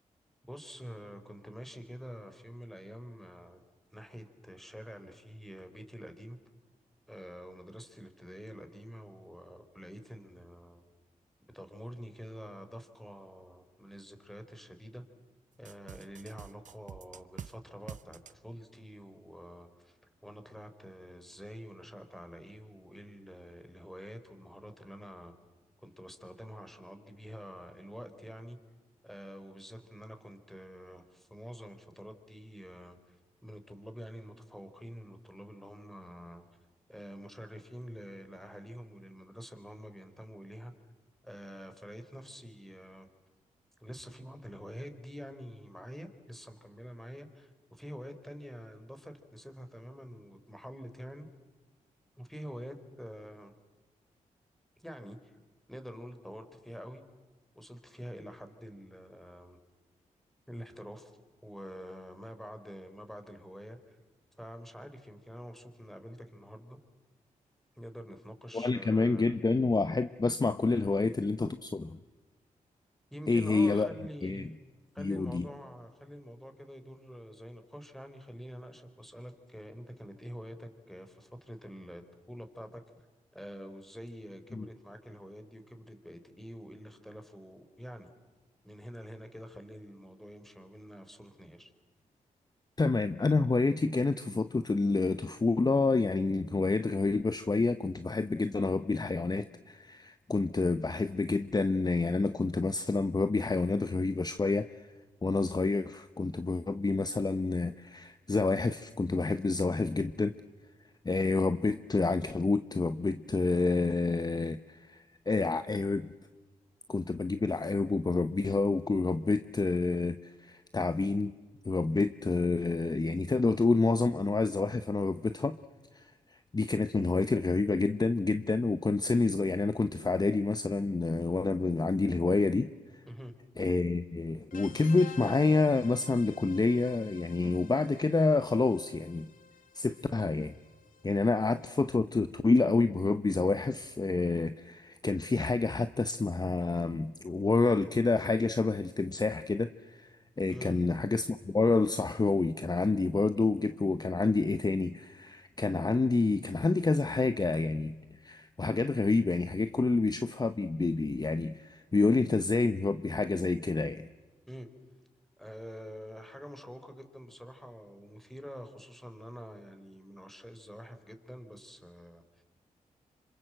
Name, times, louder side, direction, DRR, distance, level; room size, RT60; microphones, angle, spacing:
voice 1, 0.4-3.6 3.9-6.4 7.1-10.9 11.5-15.0 15.6-25.3 25.8-28.6 29.0-33.2 33.4-36.4 36.9-40.7 41.2-43.1 43.8-51.3 52.2-53.5 54.8-55.4 55.7-57.0 57.5-59.6 60.5-64.0 64.4-66.8 67.7-69.3 70.7-70.9 73.1-74.5 74.9-82.0 82.3-82.8 83.3-88.1 88.6-91.7 133.0-133.3 150.5-150.8 164.5-164.7 165.4-172.4, equal, ahead, 7 dB, 4.3 m, -47 dB
sound 1, 15.6-17.5 17.9-18.3, right 7 dB, 60° right, 0.8 m, -45 dB
voice 2, 68.5-72.0 73.3-73.9 74.2-74.5 75.0-75.4 84.6-84.7 92.8-104.9 105.2-110.3 111.0-116.1 116.9-121.3 121.6-125.6 125.9-133.0 133.6-139.3 139.7-140.5 141.0-157.9 158.2-164.1, left 3 dB, 25° left, 11 dB, 1.0 m, -28 dB
sound 2, 134.5-141.8, left 6 dB, 70° left, 2.0 m, -50 dB
27.0 x 25.5 x 7.7 m, 1.3 s
supercardioid pair, 55°, 15 cm